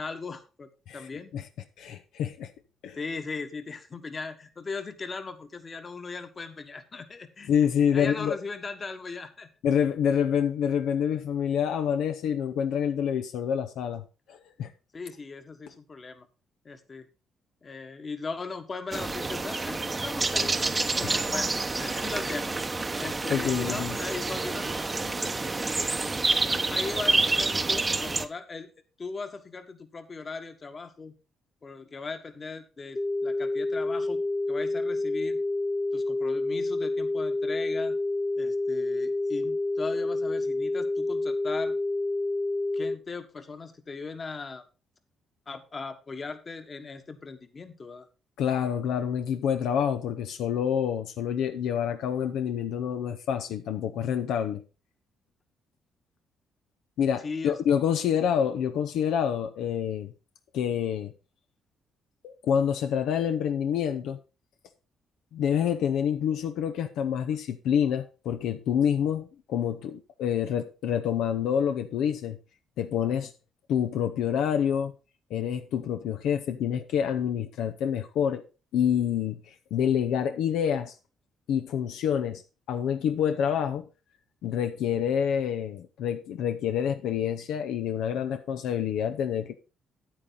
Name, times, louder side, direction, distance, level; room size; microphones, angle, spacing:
voice 1, 0.0-1.3 3.0-7.5 7.9-9.5 14.9-16.3 16.6-17.1 17.6-21.5 21.8-22.5 23.0-25.9 26.5-28.7 29.0-31.1 31.6-34.2 34.5-35.4 35.9-38.0 38.4-41.8 42.7-44.6 45.5-48.1 57.2-57.6, left 4 dB, 35° left, 1.4 m, -38 dB
voice 2, 1.8-2.5 2.8-3.0 7.5-8.3 9.6-14.0 14.3-14.7 21.0-21.1 23.3-23.9 48.4-54.6 57.0-60.1 60.5-61.1 62.2-64.2 65.3-72.4 72.8-73.3 73.7-74.9 75.3-78.4 78.7-80.9 81.5-82.4 82.7-83.9 84.4-89.6, left 8 dB, 85° left, 0.7 m, -27 dB
sound 1, 18.9-28.2, right 3 dB, 25° right, 0.8 m, -28 dB
sound 2, 33.0-43.0, left 2 dB, 15° left, 0.5 m, -28 dB
9.0 x 8.9 x 3.9 m
cardioid pair, 90°, 0 cm